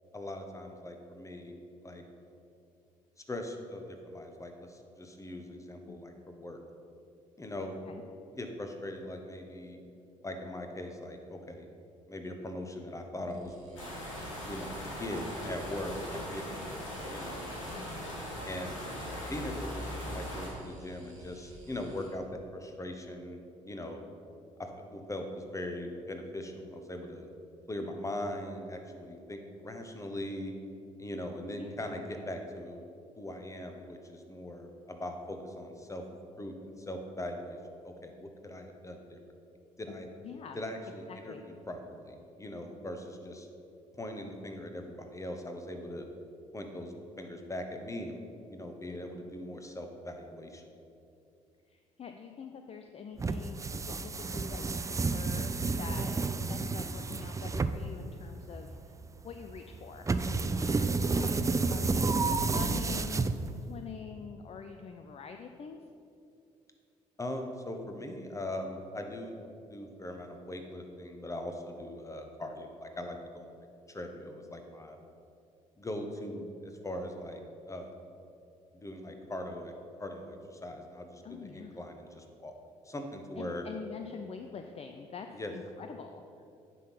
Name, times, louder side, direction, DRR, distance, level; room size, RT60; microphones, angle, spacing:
voice 1, 0.1-1.5 1.8-2.0 3.3-6.6 7.4-7.8 8.3-9.8 10.2-11.7 12.1-14.0 14.4-16.8 17.1-17.4 18.4-18.9 19.2-24.0 24.6-27.3 27.7-30.5 31.0-32.8 33.2-36.0 36.4-37.6 37.8-39.2 39.8-40.1 40.5-43.5 43.9-46.0 46.5-48.2 48.5-50.7 67.2-69.4 69.7-73.5 73.9-75.0 75.8-78.0 78.7-79.7 80.0-82.5 82.8-83.6 85.3-85.5, left 1 dB, 20° left, 4 dB, 1.2 m, -40 dB
sound 1, 13.2-22.1, right 3 dB, 90° right, 1.3 m, -55 dB
sound 2, 13.8-20.5, left 1 dB, 90° left, 1.6 m, -39 dB
voice 2, 17.8-18.1 31.6-32.0 39.9-40.6 41.1-41.4 51.7-59.0 59.2-65.8 81.2-81.8 83.4-86.2, left 6 dB, 40° left, 6 dB, 0.5 m, -45 dB
sound 3, 53.2-63.8, right 3 dB, 20° right, 0.4 m, -31 dB
9.9 x 3.8 x 5.8 m, 2.6 s
hypercardioid pair, 50°, 16 cm